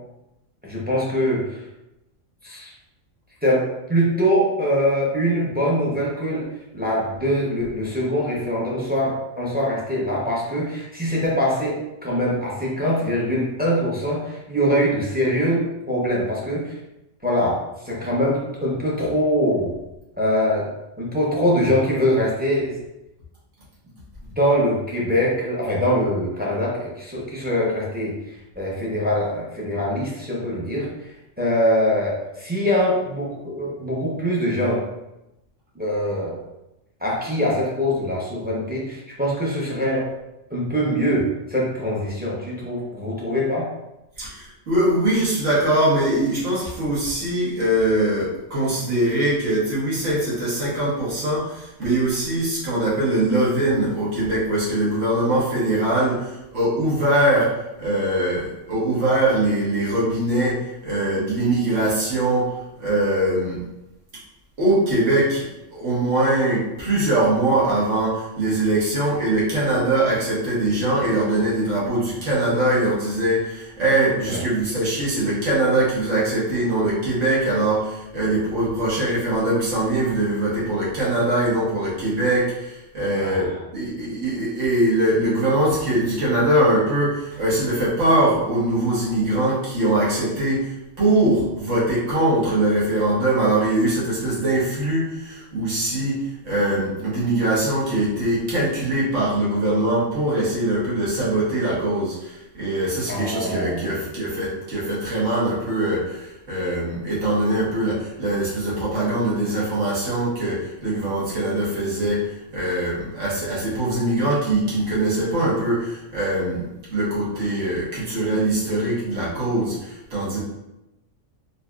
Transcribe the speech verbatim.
Je pense que c'est plutôt euh, une bonne nouvelle que la deux- le, le second référendum soit, en soit resté là, parce que si c'était passé quand même à cinquante virgule un pour cent, il y aurait eu de sérieux problèmes, parce que voilà, c'est quand même un peu trop, euh, un peu trop de gens qui veulent rester dans le Québec, enfin dans le Canada, qui, sont- qui seraient restés euh, fédéral, fédéralistes, si on peut le dire. Euh, s'il y a beaucoup, beaucoup plus de gens euh, acquis à cette cause de la souveraineté, je pense que ce serait un peu mieux, cette transition. Tu trouves, vous trouvez pas? Oui, oui, je suis d'accord, mais je pense qu'il faut aussi euh, considérer que, tu sais, oui, c'est- c'était cinquante pour cent, mais il y a aussi ce qu'on appelle le Lovin au Québec, où est-ce que le gouvernement fédéral a ouvert, euh, a ouvert les, les robinets euh, de l'immigration euh, au Québec au moins plusieurs mois avant les élections et le Canada acceptait des gens et leur donnait des drapeaux du Canada et leur disait hey, juste que vous sachiez, c'est le Canada qui vous a accepté et non le Québec. Alors, euh, les pro- prochains référendums qui s'en viennent, vous devez voter pour le Canada et non pour le Québec. Euh, et et- et le, le gouvernement du, du Canada a un peu a essayé de faire peur aux nouveaux immigrants qui ont accepté pour voter contre le référendum. Alors, il y a eu cette espèce d'influx aussi euh, d'immigration qui a été calculée par le gouvernement pour essayer un peu de saboter la cause. Et euh, ça, c'est quelque chose qui a, qui a- qui a fait, qui a fait très mal, un peu, euh, euh, étant donné un peu la- la- l'espèce de propagande de désinformation que le gouvernement du Canada faisait euh, à, ces, à ces pauvres immigrants qui, qui ne connaissaient pas un peu euh, le côté euh, culturel, historique de la cause. Tandis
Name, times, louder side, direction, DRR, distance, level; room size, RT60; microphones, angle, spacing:
voice 1, 0.6-1.6 2.4-2.7 3.4-6.5 6.7-16.7 17.2-19.8 20.2-20.7 21.0-22.7 24.4-30.9 31.4-34.8 35.7-36.4 37.0-40.1 40.5-43.7 74.3-74.4 83.2-83.5 103.1-104.0, equal, 10° right, -5 dB, 0.5 m, -23 dB
voice 2, 44.2-63.6 64.6-120.4, right 1 dB, 75° right, -7 dB, 1.6 m, -22 dB
4.1 x 2.7 x 2.3 m, 0.92 s
omnidirectional pair, 1.3 m